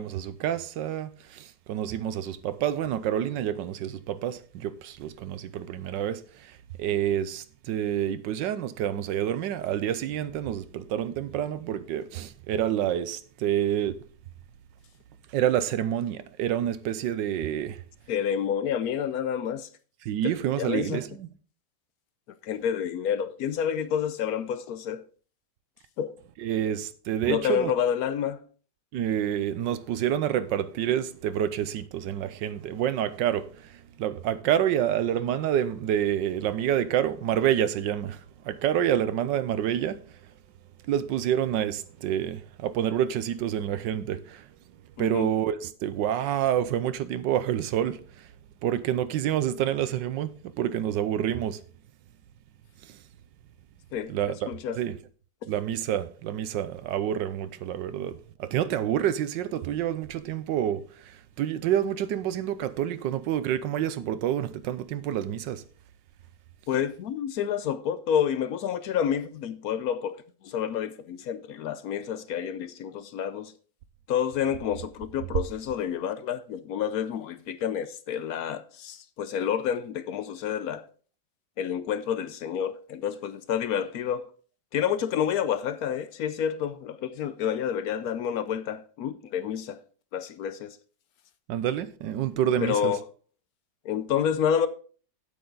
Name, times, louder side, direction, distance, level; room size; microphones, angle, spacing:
voice 1, 0.0-14.0 15.3-17.8 20.0-21.3 26.4-27.7 28.9-40.2 40.9-44.5 45.0-48.3 48.6-51.6 52.8-53.0 54.1-55.0 55.5-65.6 91.5-93.0, right 10 dB, 75° right, 1.3 m, -28 dB
voice 2, 18.1-19.7 20.2-21.0 22.4-25.0 26.0-26.2 27.3-28.4 45.0-45.3 53.9-54.8 66.7-73.5 74.1-80.8 81.6-84.3 84.7-89.8 90.1-90.8 92.6-93.0 93.8-94.7, left 8 dB, 70° left, 0.9 m, -29 dB
9.0 x 8.5 x 3.9 m
omnidirectional pair, 2.0 m